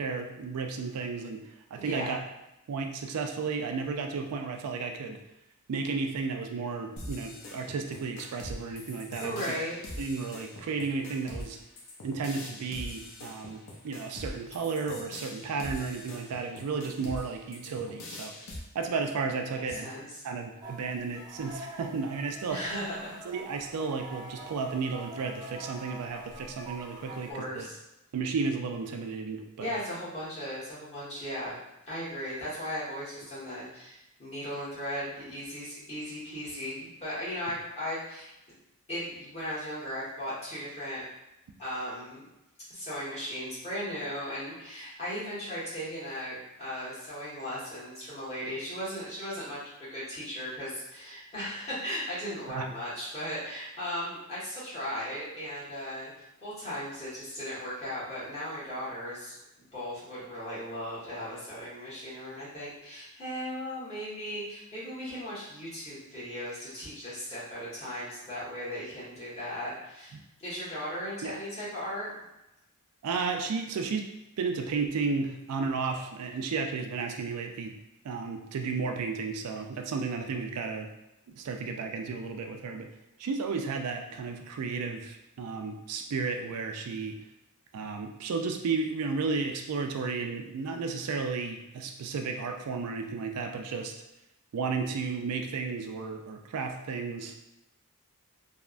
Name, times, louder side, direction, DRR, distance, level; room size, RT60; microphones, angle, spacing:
voice 1, 0.0-1.4 1.7-2.2 2.7-5.2 5.7-9.5 10.0-11.6 12.0-18.3 18.7-19.9 20.2-22.6 23.2-27.7 28.1-29.7 52.5-52.7 70.1-70.2 71.2-71.3 73.0-74.1 74.4-77.7 78.0-80.9 81.3-82.9 83.2-87.2 87.7-93.9 94.5-97.4, right 4 dB, 90° right, 4 dB, 0.4 m, -33 dB
voice 2, 1.8-2.2 9.2-9.8 19.5-20.1 22.5-23.2 27.1-27.8 29.6-31.5 31.9-38.3 38.9-41.0 41.6-42.2 42.7-56.1 56.4-72.1, equal, 30° left, -10 dB, 1.3 m, -37 dB
sound 1, 7.0-18.6, left 1 dB, 60° left, 0.6 m, -43 dB
sound 2, 20.6-27.3, right 1 dB, 15° right, 0.4 m, -45 dB
3.2 x 2.1 x 2.4 m, 0.90 s
head